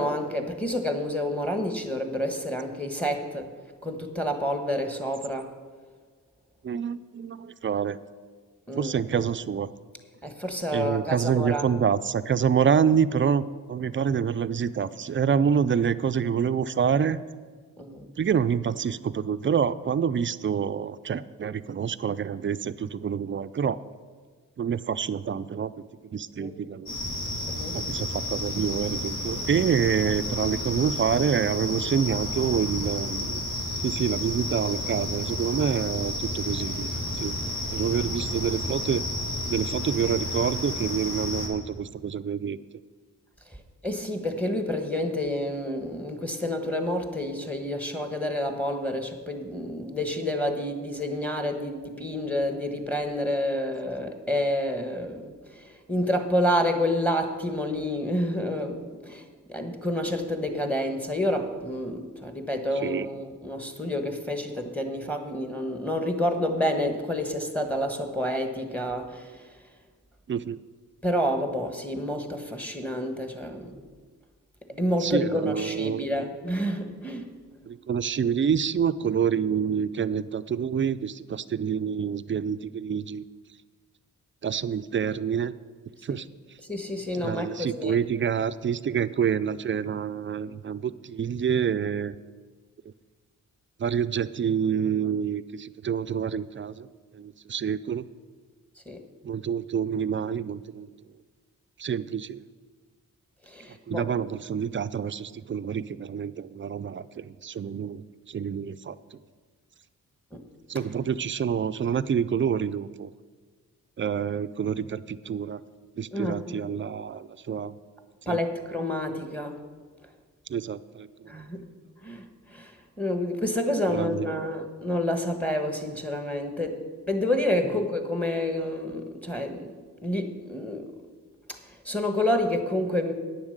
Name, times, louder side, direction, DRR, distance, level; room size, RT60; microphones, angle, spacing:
voice 1, 0.0-3.5 3.8-5.5 8.7-8.9 10.2-11.7 17.8-18.1 26.4-26.5 27.5-27.8 43.8-69.5 71.0-73.9 74.8-77.3 86.1-86.2 86.7-88.0 98.9-99.0 103.5-104.1 110.3-110.4 116.1-116.6 118.3-119.6 121.3-121.7 122.0-129.8 130.0-130.9 131.5-133.1, left 1 dB, 5° left, 6 dB, 1.2 m, -29 dB
voice 2, 6.6-8.0 8.8-9.7 10.7-13.4 13.7-17.2 18.2-23.8 24.6-25.7 26.1-27.0 27.7-33.4 33.8-36.9 37.1-37.3 37.7-39.0 39.5-42.6 62.8-63.1 70.3-70.6 75.0-76.1 77.6-83.2 84.4-85.5 86.0-86.3 87.1-92.2 93.8-96.9 97.1-98.1 99.2-100.9 101.8-102.4 103.9-109.2 110.7-113.1 114.0-115.6 116.0-117.7 118.3-118.4 120.5-121.4 123.9-124.4, right 7 dB, 35° right, 15 dB, 0.4 m, -27 dB
sound 1, 26.9-41.5, left 1 dB, 70° left, 2.5 m, -31 dB
9.6 x 7.2 x 6.6 m, 1.5 s
cardioid pair, 75°, 34 cm